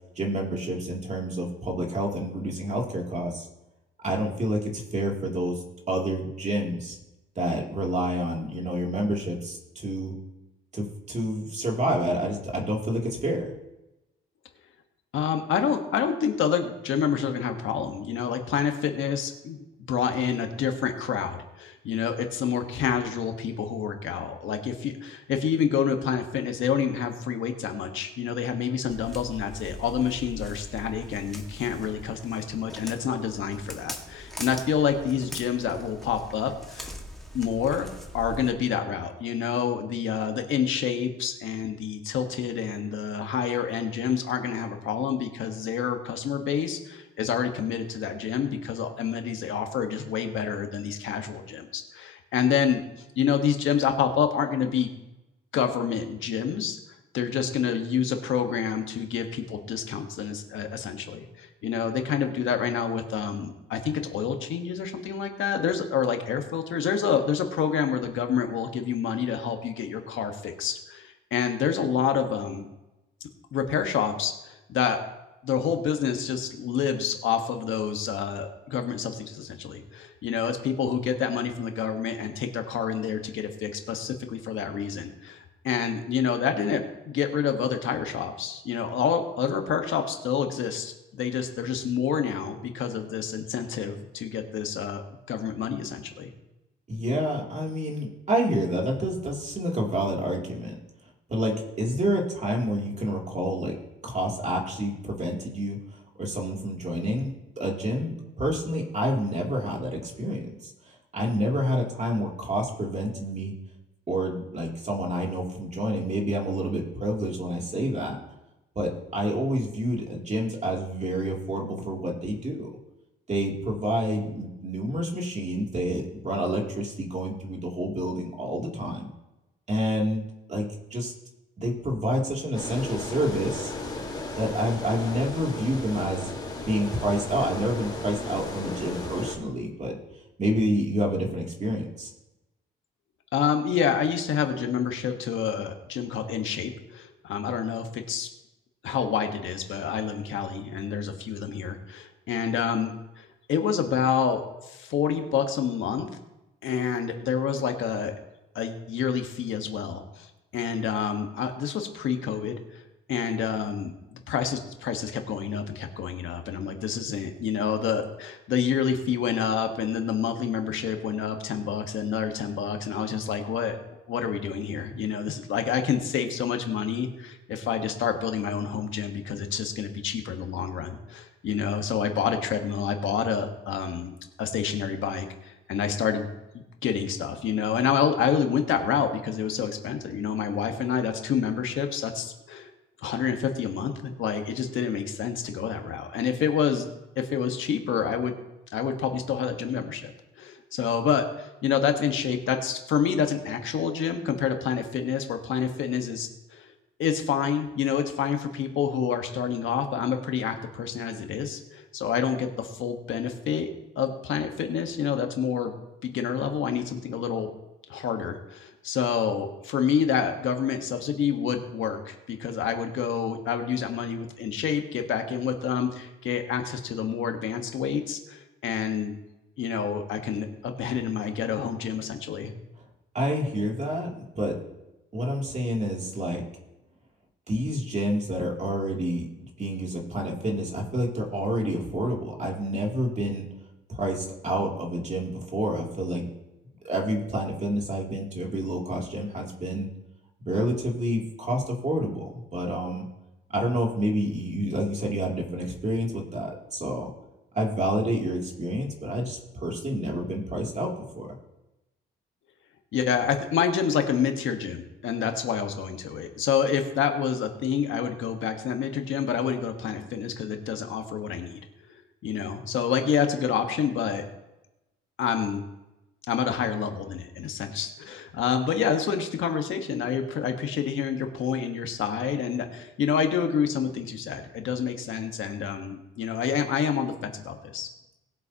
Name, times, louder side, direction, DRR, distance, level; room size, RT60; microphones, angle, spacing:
voice 1, 0.2-3.5 4.0-7.0 7.3-10.2 10.7-13.5 96.9-100.7 101.3-103.8 104.0-105.8 106.2-113.5 114.1-118.2 118.7-122.7 123.3-129.1 129.7-131.1 131.6-133.7 134.4-136.3 136.7-140.0 140.4-142.1 233.1-234.6 235.1-236.4 237.5-239.3 239.6-243.5 243.9-246.3 246.8-249.9 250.4-253.1 253.5-257.1 257.5-261.4, equal, 35° right, 0 dB, 2.8 m, -28 dB
voice 2, 15.1-36.9 37.3-52.8 53.2-54.9 55.5-56.8 57.1-72.7 73.5-75.0 75.4-95.0 95.3-96.3 143.3-148.3 148.8-156.1 156.6-158.1 158.5-160.3 160.5-162.8 163.1-173.8 174.1-192.7 193.0-196.9 197.1-198.3 198.7-206.7 207.0-213.7 214.0-215.7 216.0-217.5 217.9-229.2 229.6-232.5 262.9-271.6 272.2-274.2 275.2-275.6 276.3-287.9, left 8 dB, 75° left, 5 dB, 1.4 m, -28 dB
Walk footsteps, 28.9-38.5, left 1 dB, ahead, 1.8 m, -42 dB
sound 1, 132.5-139.4, left 2 dB, 20° left, 3.9 m, -35 dB
20.0 x 7.8 x 2.9 m, 0.94 s
cardioid pair, 90°, 20 cm